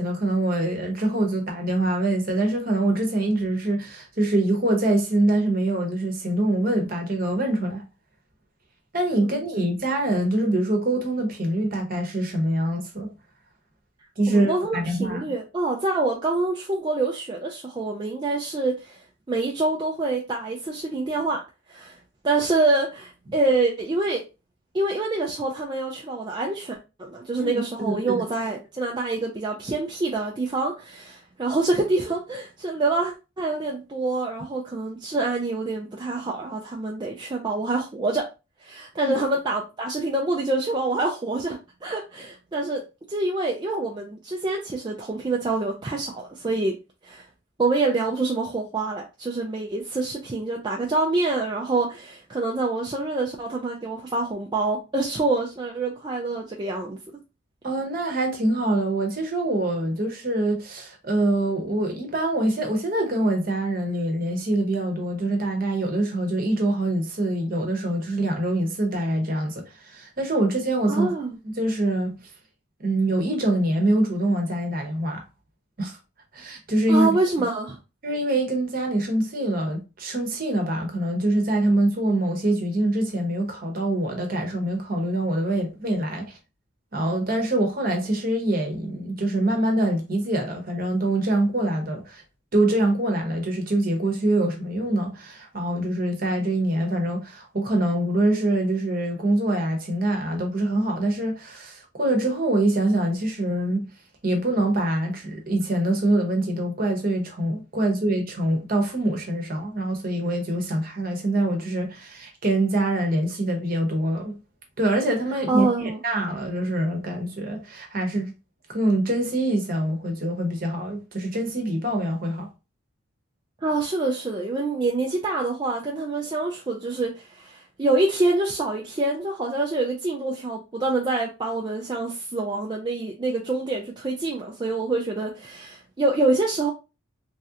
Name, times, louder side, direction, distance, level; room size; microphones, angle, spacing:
voice 1, 0.0-7.8 8.9-13.1 14.2-15.2 27.4-28.2 39.0-39.2 57.6-71.1 71.4-72.2 72.8-75.2 75.8-76.0 76.3-77.2 78.0-86.4 86.9-92.2 92.5-103.9 104.2-114.4 114.8-118.3 118.7-122.5, right 1 dB, 45° right, 0.8 m, -24 dB
voice 2, 14.3-19.0 19.3-21.4 21.7-22.0 22.2-24.2 24.7-38.2 38.6-42.8 43.1-46.7 47.0-47.3 47.6-57.0 70.9-71.3 76.9-77.8 115.5-116.0 123.6-136.7, right 2 dB, 20° right, 0.3 m, -26 dB
3.2 x 2.4 x 2.7 m
head